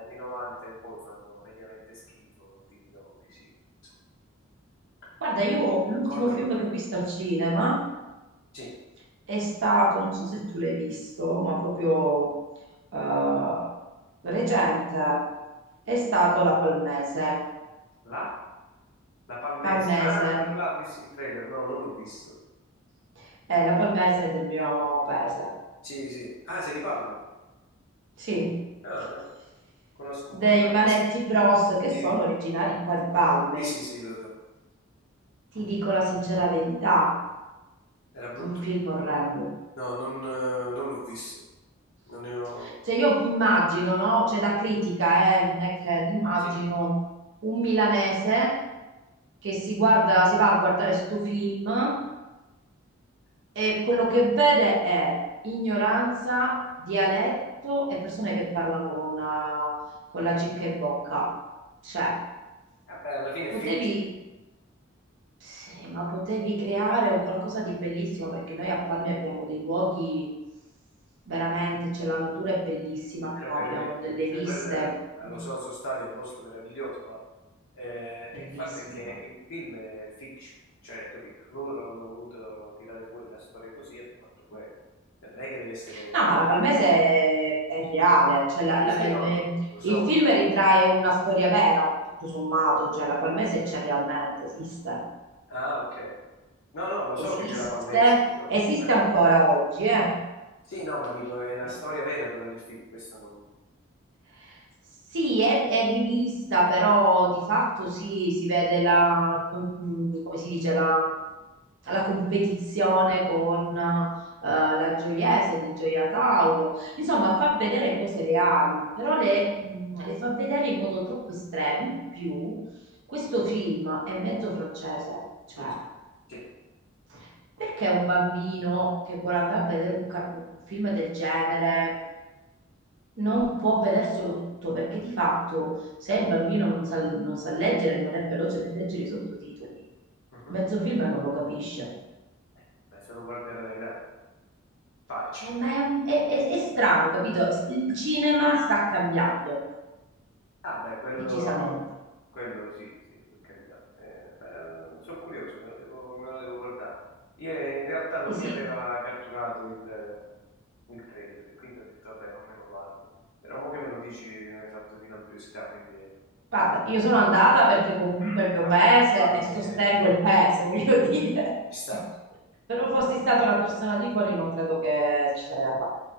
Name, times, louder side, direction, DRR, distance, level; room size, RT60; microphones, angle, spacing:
voice 1, 0.0-2.6 2.9-3.5 6.0-6.6 8.5-8.7 18.0-18.4 19.3-22.3 25.8-27.2 28.8-29.3 30.0-30.9 31.9-32.1 33.5-34.3 38.1-38.6 39.8-41.3 42.1-42.8 46.4-46.5 62.9-63.9 73.3-77.2 77.7-80.5 80.8-81.2 81.5-84.1 84.5-84.7 85.2-86.2 88.8-90.1 95.5-96.2 96.7-98.0 98.4-98.5 98.8-98.9 100.7-103.5 125.6-125.7 126.3-126.4 140.3-140.6 142.9-144.0 145.1-145.5 150.6-151.8 152.3-152.9 153.4-156.9 157.4-160.3 160.9-162.9 163.4-166.1 168.2-168.9 169.1-170.0 171.7-172.1, equal, 70° left, -7 dB, 0.5 m, -36 dB
voice 2, 5.2-7.8 9.3-12.3 12.9-13.7 14.2-15.2 15.9-17.4 19.6-20.4 23.5-25.5 28.2-28.6 30.3-33.7 35.5-37.2 38.4-39.5 42.9-46.9 47.4-48.6 49.4-52.0 53.6-55.2 55.4-57.4 57.6-59.8 60.1-61.3 61.8-62.2 63.5-64.0 65.4-70.3 71.3-74.9 75.2-75.4 78.5-78.6 86.1-89.5 89.8-91.9 92.2-95.0 97.2-97.5 97.9-98.2 98.5-100.1 105.1-111.1 111.9-114.2 114.4-122.6 123.1-125.2 125.6-125.8 127.1-127.3 127.6-130.4 130.7-132.0 133.2-135.7 136.0-139.7 140.5-141.9 145.4-149.6 151.3-151.8 158.3-158.6 166.5-171.6 172.7-175.8, right 1 dB, 65° right, -2 dB, 0.5 m, -24 dB
2.4 x 2.2 x 2.4 m, 1.1 s
head